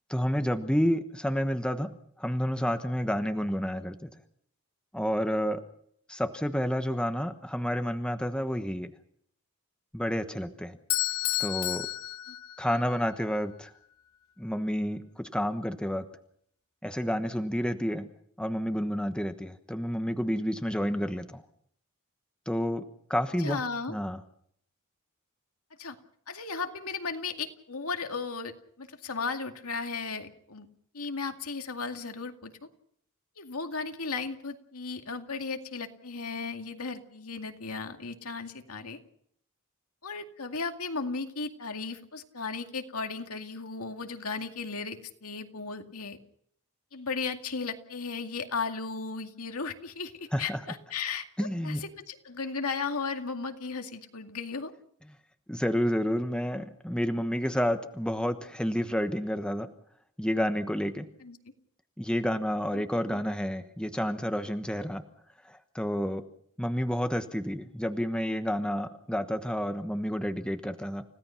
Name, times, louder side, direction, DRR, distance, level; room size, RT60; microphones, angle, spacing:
voice 1, 0.1-4.1 4.9-5.6 6.1-8.9 9.9-10.8 11.4-11.9 12.6-13.7 14.4-16.1 16.8-18.1 18.4-21.4 22.5-23.6 23.9-24.2 50.3-50.6 51.4-51.8 55.5-59.7 60.2-61.1 62.0-65.0 65.4-66.2 66.6-71.0, equal, 5° left, 7 dB, 1.1 m, -30 dB
Bell / Doorbell, 10.9-13.0, left 15 dB, 60° left, 1.4 m, -31 dB
voice 2, 23.4-24.0 25.8-26.0 26.3-30.7 30.9-32.5 33.4-39.0 40.0-46.2 46.9-50.1 50.4-54.7 61.2-61.4 62.7-62.8, left 4 dB, 80° left, 5 dB, 2.2 m, -35 dB
30.0 x 17.0 x 5.8 m, 0.66 s
head